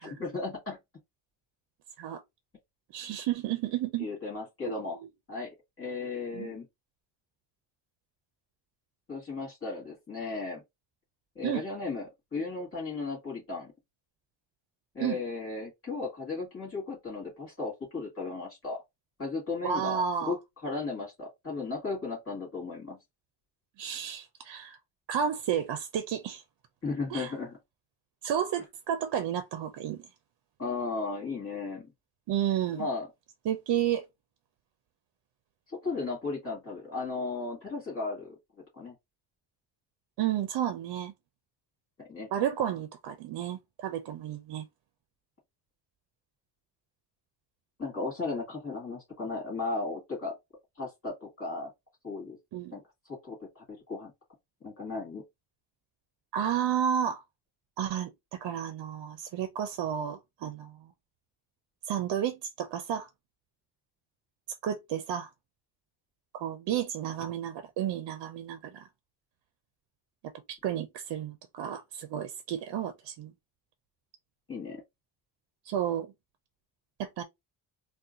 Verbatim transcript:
さあ。言うてますけども。はい。えー、そうしましたらですね、えー、ラジオネーム、冬の谷のナポリタン。えー、今日は風が気持ちよかったので、パスタを外で食べました。風と麺がすごく絡んでました。多分仲良くなったんだと思います。感性が素敵。小説家とかになった方がいいね。ああ、いいね。うん。まあ、素敵。外でナポリタン食べる。あのー、テラスがあるカフェとかね。うん、そうね。ねバルコニーとかでね、食べてもいいね。なんかおしゃれなカフェの話とかない。まあ、おとか、パスタとか、そういう、うん、なんか外で食べるご飯とか、なんかないああ、あ、だからあの、それこそ、あの、サンドイッチとかさ、作ってさ、こう、ビーチ眺めながら、海眺めながら、やっぱピクニックするのとか、すごい好きだよ、私も。いいね。そう。やっぱ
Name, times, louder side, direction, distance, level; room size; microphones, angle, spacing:
voice 1, 0.0-0.8 4.0-5.0 5.3-6.7 9.1-10.6 11.4-13.7 14.9-18.8 19.2-23.0 26.8-27.5 30.6-31.9 32.7-33.1 35.7-38.4 38.7-38.9 42.0-42.3 47.8-50.4 50.8-51.7 52.0-52.4 52.7-52.8 53.1-54.1 54.6-55.2 74.5-74.8, left 3 dB, 30° left, 2.2 m, -35 dB
voice 2, 2.9-4.1 6.3-6.5 11.4-11.6 15.0-15.2 19.6-20.3 23.8-24.8 25.1-26.4 27.1-27.3 28.2-30.1 32.3-32.9 33.4-34.1 40.2-41.1 42.3-44.7 52.5-52.7 56.3-57.2 57.8-60.9 61.8-63.1 64.6-65.3 66.3-68.9 70.5-73.3 75.6-76.1 77.0-77.2, right 9 dB, 65° right, 0.7 m, -32 dB
3.6 x 2.3 x 2.7 m
cardioid pair, 100°, 45 cm